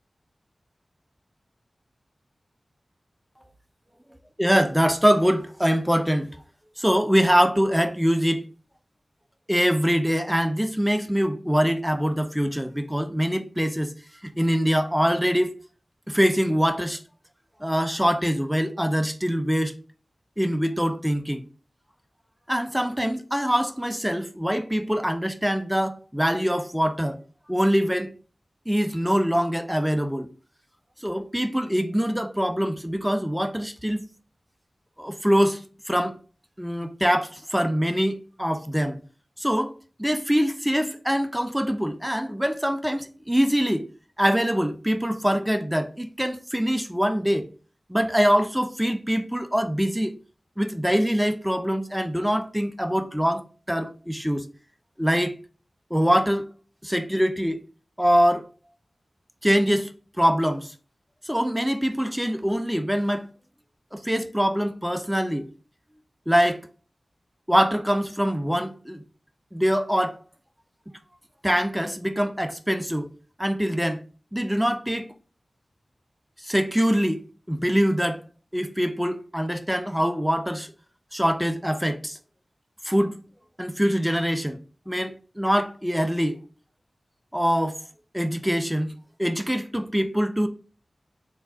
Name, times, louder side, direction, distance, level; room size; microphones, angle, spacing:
voice 1, 4.4-6.4 6.8-8.4 9.5-13.9 14.2-15.5 16.1-17.0 17.6-19.7 20.4-21.4 22.5-27.2 27.5-28.1 28.7-30.3 31.0-34.0 35.0-36.2 36.6-39.0 39.4-39.7 40.0-43.9 44.2-47.5 47.9-50.1 50.6-54.5 55.0-55.4 55.9-56.5 56.8-57.6 58.0-58.5 59.4-60.7 61.3-63.3 63.9-65.5 66.3-66.6 67.5-69.0 69.5-70.2 71.4-73.1 73.4-74.0 74.3-75.1 76.4-77.2 77.5-78.2 78.5-80.7 81.1-82.2 82.8-83.2 83.6-84.6 84.9-86.4 87.3-87.8 88.1-90.5, equal, 5° right, 0.5 m, -24 dB
3.4 x 2.5 x 4.1 m
cardioid pair, 45°, 0 cm